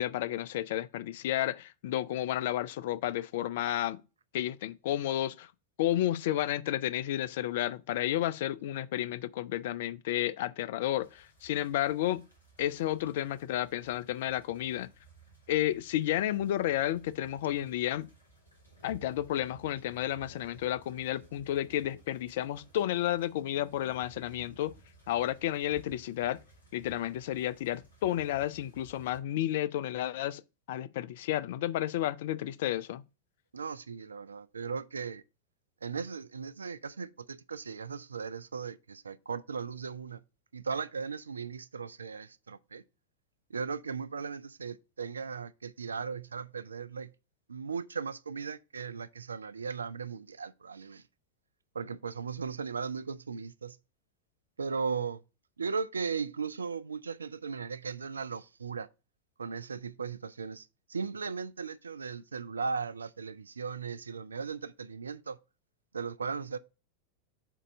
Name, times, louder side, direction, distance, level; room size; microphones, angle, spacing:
voice 1, 0.0-4.0 4.3-5.5 5.8-12.3 12.6-14.9 15.5-18.1 18.8-24.7 25.1-26.4 26.7-30.4 30.7-33.0, left 13 dB, 55° left, 0.3 m, -31 dB
sound 1, 11.0-29.2, right 3 dB, 80° left, 3.4 m, -58 dB
voice 2, 33.5-35.2 35.8-40.2 40.5-42.8 43.5-47.1 47.5-51.0 51.7-53.8 54.6-55.2 55.6-58.9 59.4-65.4 65.9-66.6, right 5 dB, 75° right, 0.3 m, -37 dB
7.4 x 2.7 x 5.0 m
figure-of-eight pair, 90°, 0 cm